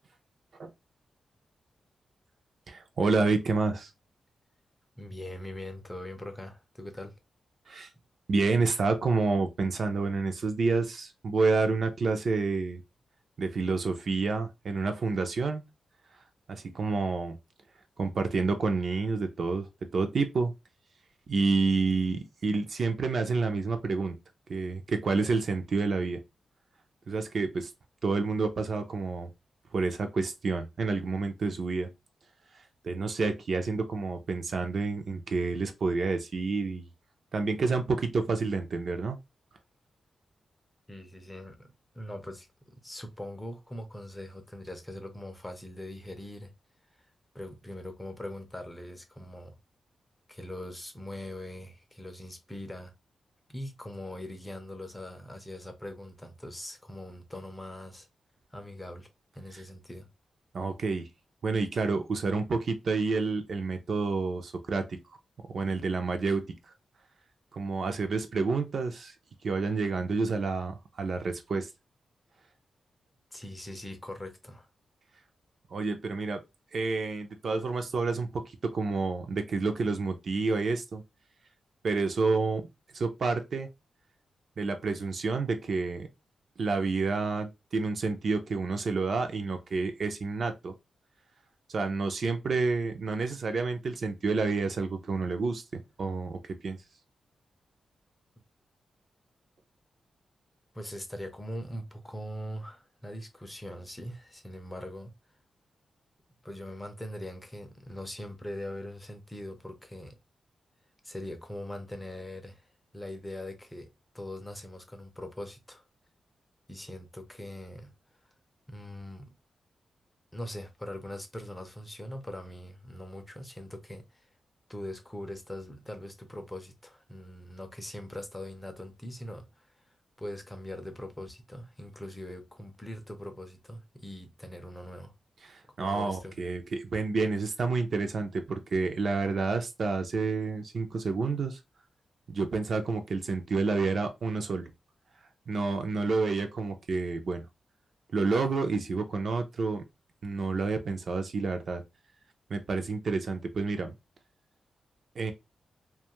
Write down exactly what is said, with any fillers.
Hola David, ¿qué más? Bien, bien, bien, todo bien por acá. ¿Tú qué tal? Bien, estaba como pensando, bueno, en estos días voy a dar una clase de, de filosofía en una fundación, así como compartiendo con niños de todo, de todo tipo, y, y siempre me hacen la misma pregunta, que, que cuál es el sentido de la vida. Tú sabes que pues todo el mundo ha pasado como por esa cuestión en algún momento de su vida. Entonces, no sé, aquí haciendo como pensando en, en qué les podría decir y también que sea un poquito fácil de entender, ¿no? Sí, sí, sí. No, pues supongo como consejo tendrías que hacerlo como fácil de digerir. Pre- primero como preguntarles como qué los mueve, qué los inspira y como ir guiándolos a- hacia esa pregunta. Entonces como un tono más amigable en ese sentido. Ok, bueno, y claro, usar un poquito ahí el, el método socrático o en el de la mayéutica, como hacerles preguntas y que vayan llegando ellos a la, a la respuesta. Sí, sí, sí, correcto. Oye, pero mira, eh, de todas formas tú hablas un poquito como de qué es lo que los motiva y esto, pero eso, eso parte de la presunción de que la vida tiene un sentido que uno se lo da y no que es innato. O sea, no siempre, no necesariamente el sentido de la vida es algo que a uno le guste, o, o qué piensas. Pues estaría como un poco la discusión, sí. Sin embargo, pues yo me mantendría en que no siempre debe haber un sentido porque sería como mantener la idea de que todos nacemos con un propósito. Y siento que, mm, no sé, para algunas personas funciona, para mí no mucho. Siento que tú descubres tal, tal vez tu propósito. Mm, No que siempre ha estado innato en ti, sino puedes cambiar de propósito, inclusive cumplir tu propósito y tener uno nuevo. ¿Cómo lo ves No, tú? que, que- bien, bien, eso está muy interesante porque la verdad hasta hace cinco segundos yo pensaba como que el sentido de la vida era uno solo. No, no lo veía como que, bueno, lo logro y sigo con otro. No lo había pensado así, la verdad. Me parece interesante. Pues mira,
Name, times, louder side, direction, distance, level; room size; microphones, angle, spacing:
voice 1, 2.7-3.9 7.7-7.9 8.3-12.8 13.4-15.6 16.5-17.4 18.0-19.7 19.9-20.5 21.3-24.2 24.5-26.2 27.1-27.7 28.0-29.3 29.7-31.9 32.8-36.9 37.3-39.2 60.5-61.1 61.4-65.0 65.5-66.7 67.5-69.1 69.4-71.7 75.7-76.4 76.7-81.0 81.8-82.7 82.9-83.7 84.6-86.1 86.6-90.7 91.7-95.6 96.0-96.8 135.4-141.6 142.3-144.6 145.5-147.5 148.1-149.8 150.2-151.8 152.5-153.9 155.2-155.3, right 4 dB, 50° right, 0.4 m, -29 dB
voice 2, 5.0-7.1 40.9-46.5 47.3-49.6 50.3-52.9 53.5-58.1 58.5-59.1 59.3-60.1 73.3-74.7 100.7-105.1 106.4-110.2 111.0-112.7 112.9-113.9 114.1-115.8 116.7-118.0 118.7-119.4 120.3-124.2 124.7-129.7 130.2-135.1 135.8-136.3, left 1 dB, 10° left, 0.5 m, -41 dB
2.5 x 2.3 x 2.9 m
wide cardioid pair, 145°, 0 cm